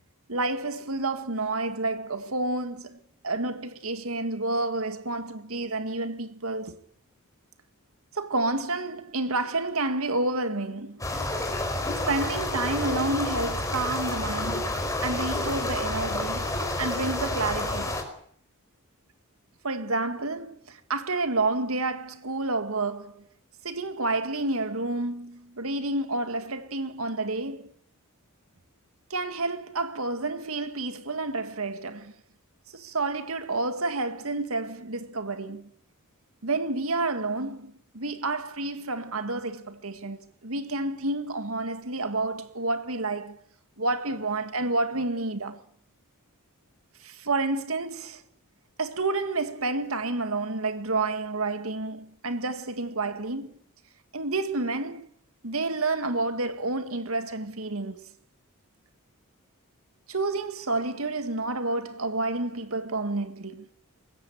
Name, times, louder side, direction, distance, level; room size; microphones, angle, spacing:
voice 1, 0.3-3.0 3.2-6.8 8.1-11.0 11.9-16.5 16.8-18.0 19.6-23.2 23.6-27.7 29.1-32.1 32.7-35.7 36.4-43.4 43.8-45.6 47.0-48.2 48.8-53.5 54.1-55.0 55.4-58.1 60.1-63.7, right 2 dB, 65° right, 2.0 m, -29 dB
sound 1, 11.0-18.0, left 1 dB, 15° left, 5.1 m, -29 dB
20.5 x 16.5 x 9.5 m
head